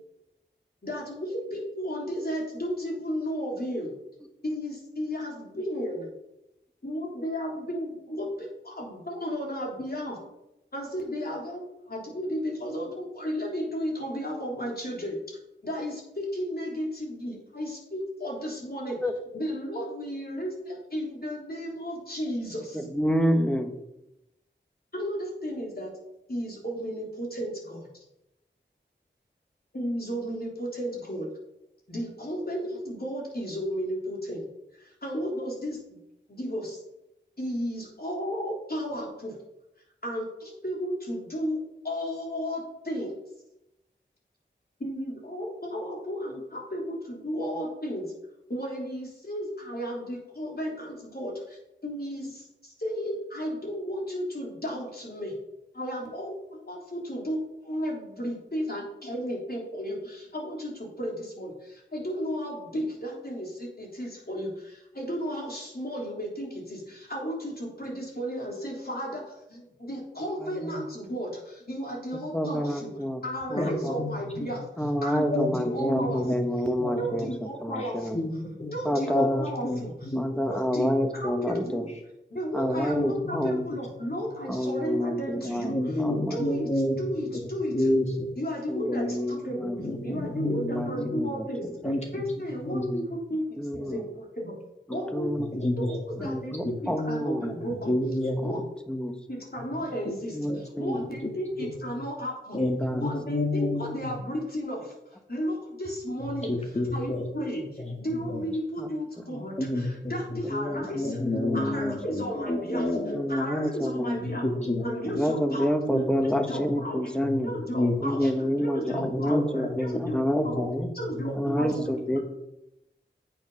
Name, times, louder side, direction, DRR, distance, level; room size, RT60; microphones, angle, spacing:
voice 1, 0.8-3.9 4.4-6.1 6.8-10.2 10.7-22.6 24.9-25.9 26.3-28.0 29.7-31.3 31.9-34.5 34.7-35.8 36.3-36.8 37.4-39.4 40.0-43.1 44.8-48.1 48.5-55.3 55.7-72.9 73.2-76.4 76.9-78.2 78.7-80.1 80.4-80.9 81.1-81.9 82.3-85.8 86.3-86.7 87.0-87.7 88.4-89.7 90.0-91.7 92.1-94.6 94.9-95.3 95.8-97.9 98.4-98.6 99.3-102.6 103.0-104.9 105.3-106.6 106.9-111.2 111.5-112.9 113.3-114.4 114.8-115.7 116.5-120.6 120.9-122.2, equal, 50° left, -2 dB, 3.6 m, -34 dB
voice 2, 23.0-23.7 72.3-73.2 73.5-73.9 74.8-77.3 77.6-78.1 78.8-79.4 80.2-81.8 82.5-83.6 84.5-85.7 86.0-86.4 88.7-90.3 90.6-91.4 92.7-93.0 93.6-94.0 95.1-95.5 96.2-97.4 98.4-98.6 98.9-99.1 100.3-101.0 102.8-103.0 110.5-111.9 113.2-114.2 114.8-117.5 118.0-120.9 121.4-122.2, equal, 5° left, 5 dB, 1.5 m, -28 dB
voice 3, 73.5-74.1 74.4-74.5 74.8-77.2 77.8-78.8 79.1-80.2 80.7-81.0 82.6-83.4 83.7-83.8 84.1-84.2 85.7-87.0 87.3-87.4 87.7-88.3 89.8-91.1 91.8-92.1 92.4-92.8 95.4-96.0 96.6-96.7 97.9-98.4 99.6-99.7 100.1-100.2 100.5-100.6 100.9-101.3 101.6-102.0 102.5-104.1 106.4-107.2 107.8-108.5 109.6-110.4 111.0-113.2 114.4-114.8 115.9-116.6 117.2-117.9 118.9-120.1 120.5-120.8 121.0-121.9, left 1 dB, 35° left, 0 dB, 1.9 m, -30 dB
8.7 x 7.6 x 5.6 m, 0.89 s
wide cardioid pair, 45°, 20 cm